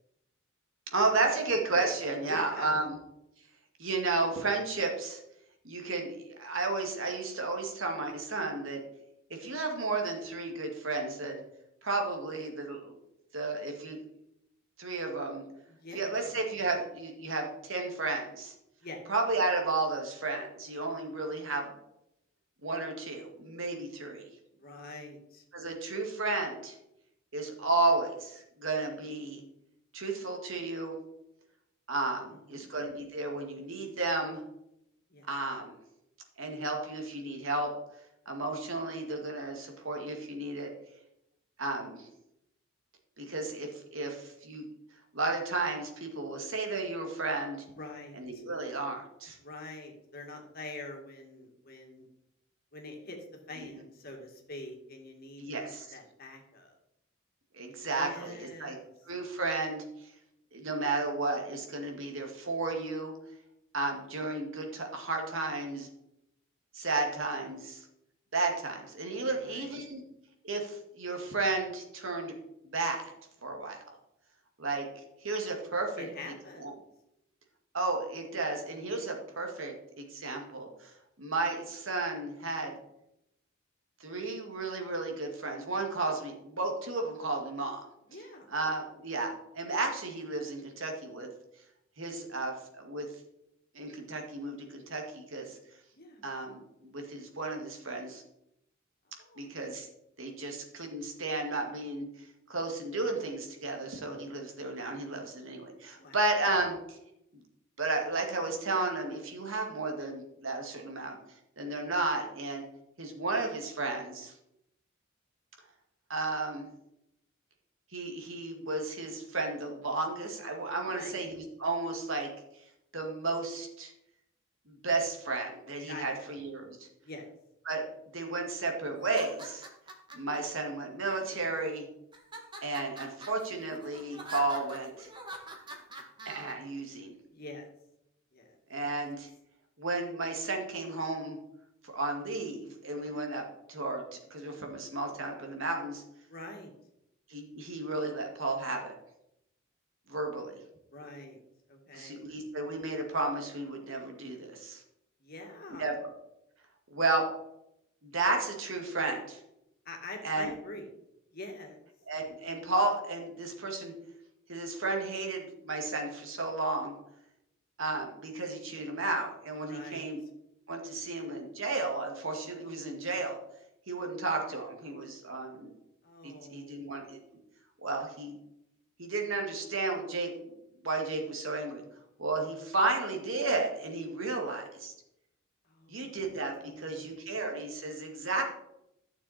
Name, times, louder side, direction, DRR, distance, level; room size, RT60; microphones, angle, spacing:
voice 1, 0.9-3.0 3.8-5.2 5.6-8.8 9.3-11.4 11.8-12.9 13.3-14.0 14.8-15.4 15.9-18.5 19.1-21.7 22.6-24.3 25.5-26.8 27.3-29.4 29.9-31.0 31.9-34.4 35.3-35.7 36.4-37.7 38.3-40.7 41.6-42.1 43.2-44.7 45.1-47.6 48.1-49.4 53.7-53.8 55.4-55.9 57.5-58.8 59.1-59.8 60.5-63.1 63.7-65.9 66.7-67.9 68.3-70.0 70.4-72.3 72.7-73.1 73.4-73.8 74.6-74.9 75.2-76.1 76.6-76.7 77.7-82.8 84.0-87.8 88.5-91.3 92.0-93.1 93.7-95.6 96.2-98.2 99.4-99.9 100.2-102.1 102.5-107.0 107.3-107.4 107.8-111.2 111.6-112.6 113.0-114.3 116.1-116.7 117.9-122.3 122.9-123.9 124.7-126.9 127.7-127.9 128.1-129.7 130.1-131.9 132.6-135.1 136.3-137.1 138.7-139.3 139.8-141.4 141.8-143.4 143.7-144.0 144.3-146.0 147.3-149.0 150.1-150.6 151.9-154.8 155.8-156.1 156.9-157.2 158.0-159.4 160.2-160.5 162.1-163.9 164.5-166.9 167.8-170.2 170.7-173.4 173.9-175.7 176.2-177.2 177.8-178.3 179.0-180.6 180.8-181.8 182.2-184.9 185.9-188.4, right 3 dB, 75° right, 2 dB, 2.1 m, -33 dB
voice 2, 2.2-2.9 15.8-16.3 18.8-19.0 24.5-25.4 32.3-32.7 35.1-35.3 47.7-48.4 49.4-52.1 52.7-53.2 53.5-56.7 57.9-58.9 69.3-69.9 76.0-76.7 88.1-88.5 95.9-96.3 99.2-99.6 106.0-106.2 120.8-121.2 125.9-126.3 127.0-127.2 137.3-137.7 138.3-138.6 143.0-143.1 146.3-146.7 150.9-151.4 151.7-152.3 155.2-155.9 159.9-160.9 161.3-161.8 169.7-170.0 176.0-176.9 185.6-186.1 186.6-187.2, left 2 dB, 50° left, 2 dB, 2.1 m, -45 dB
sound 1, 129.0-130.4 131.1-131.6 132.1-136.5, right 2 dB, 25° right, 1.5 m, -45 dB
12.5 x 6.8 x 4.2 m, 0.80 s
head